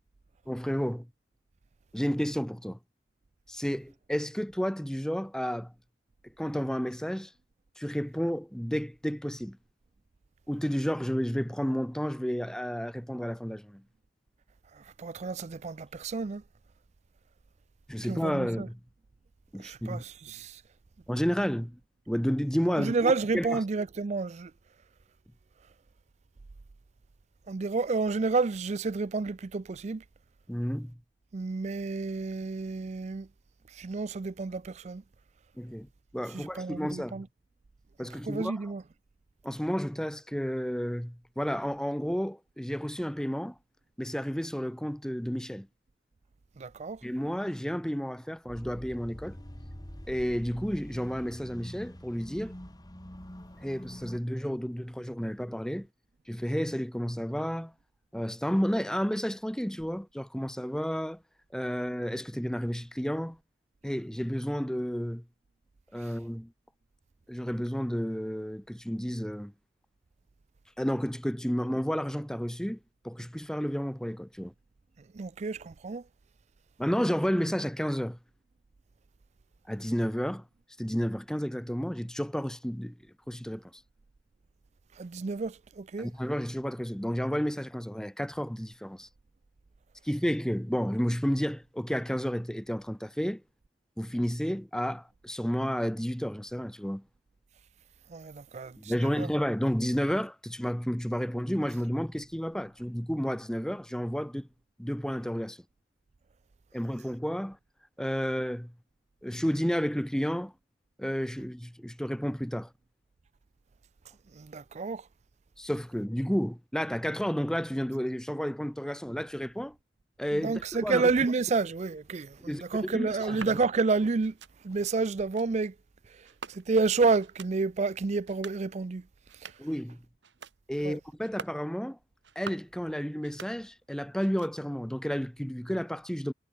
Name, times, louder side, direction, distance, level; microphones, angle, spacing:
voice 1, 0.5-1.1 1.9-2.8 3.5-5.7 6.4-7.3 7.8-9.6 10.5-13.8 17.9-18.8 19.5-20.0 21.1-21.8 22.1-23.6 30.5-31.0 35.6-35.9 36.1-37.2 38.0-38.7 39.4-43.5 44.0-45.7 47.0-49.4 50.1-52.5 53.6-55.9 56.3-57.7 58.1-61.2 61.5-63.4 63.8-65.2 65.9-66.5 67.3-69.5 70.8-72.8 73.0-74.5 76.8-78.2 79.7-80.4 80.8-82.9 83.3-83.6 86.0-89.1 90.0-93.4 94.0-97.0 98.8-104.5 104.8-105.6 106.7-107.6 108.0-108.7 109.2-110.5 111.0-112.7 115.6-119.7 120.2-121.1 122.5-123.6 129.6-130.0 130.7-132.0 132.3-136.3, equal, 5° left, 1.1 m, -31 dB
voice 2, 15.0-16.4 18.1-18.7 19.6-20.6 22.8-24.5 27.5-30.0 31.3-33.3 33.8-35.0 36.3-37.3 38.3-38.8 46.6-47.0 75.1-76.0 85.0-86.1 98.1-98.7 99.2-99.3 114.4-115.0 120.3-124.3 124.6-125.7 126.5-129.0 130.8-131.0, right 4 dB, 40° right, 0.4 m, -30 dB
sound 1, 48.5-54.2, equal, 20° left, 2.2 m, -45 dB
sound 2, 123.2-123.6 124.2-124.5 125.2-125.5 126.2-126.9 127.2-127.5 128.2-128.6 129.2-129.7 130.2-130.6 131.2-131.6 132.2-132.7 133.2-133.9 134.2-134.8, right 5 dB, 90° right, 1.5 m, -46 dB
head